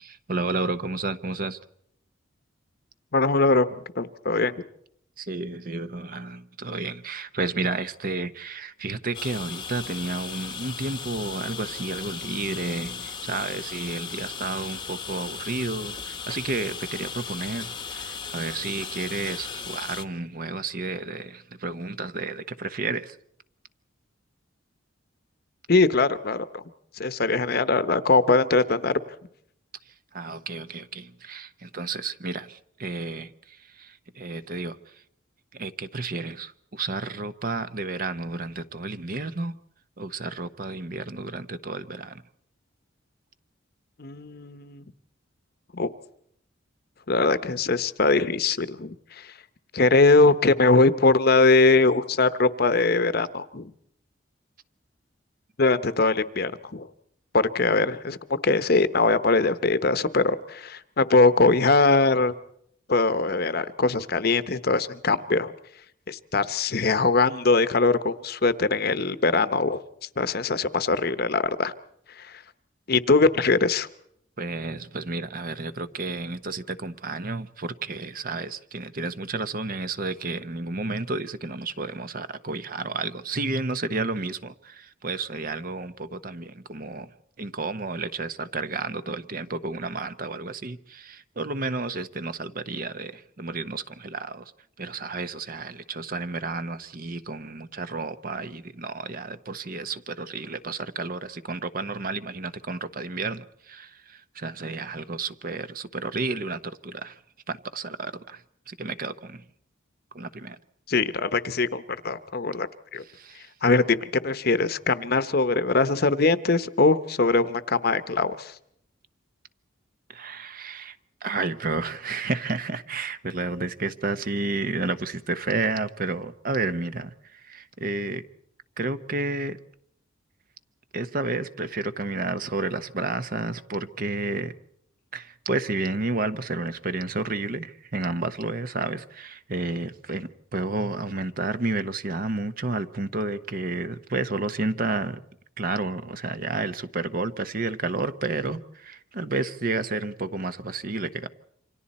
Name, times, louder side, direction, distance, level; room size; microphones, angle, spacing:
voice 1, 0.0-1.6 5.2-23.2 29.9-34.8 35.5-39.5 40.0-42.2 74.4-87.1 87.4-94.5 94.8-107.2 107.5-109.4 110.1-110.6 113.1-113.5 120.1-121.0 121.2-128.2 128.8-129.6 130.9-134.5 135.1-145.2 145.6-151.3, right 3 dB, 50° right, 0.9 m, -31 dB
voice 2, 3.1-4.6 25.7-26.6 27.0-29.0 44.0-44.8 45.7-45.9 47.1-49.3 49.7-53.7 55.6-56.9 57.3-62.3 62.9-65.5 66.1-69.8 70.2-71.7 72.2-72.3 72.9-73.9 110.9-113.0 113.6-118.5, left 3 dB, 55° left, 0.9 m, -22 dB
sound 1, 9.1-20.0, left 6 dB, 25° left, 0.9 m, -36 dB
28.5 x 25.5 x 4.2 m
head